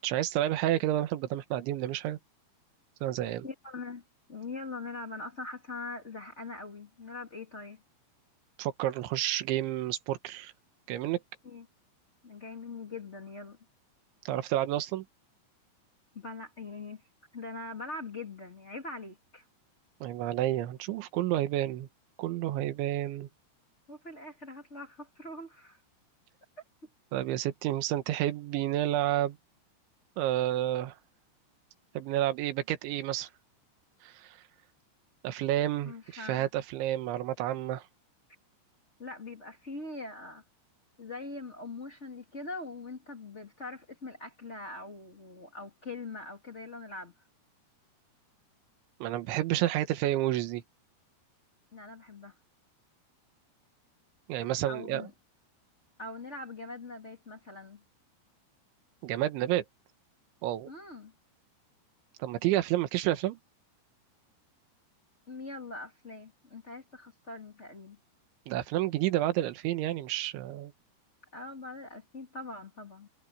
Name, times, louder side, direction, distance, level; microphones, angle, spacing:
voice 1, 0.0-2.2 3.0-3.5 8.6-10.5 10.9-11.2 14.3-15.1 20.0-21.9 22.2-23.3 27.1-29.4 30.2-31.0 32.0-33.3 34.0-34.4 35.2-37.8 49.0-50.6 54.3-55.0 59.0-59.7 60.4-60.7 62.2-63.4 68.5-70.7, right 13 dB, 75° right, 3.7 m, -30 dB
voice 2, 3.4-4.0 4.3-7.8 11.4-11.6 12.2-13.6 16.1-17.0 17.3-19.4 23.9-25.8 35.8-36.5 39.0-40.4 41.0-47.1 51.7-52.3 54.7-55.1 56.0-57.8 60.6-61.1 65.3-68.0 71.3-73.1, left 3 dB, 35° left, 1.1 m, -42 dB
omnidirectional pair, 5.6 m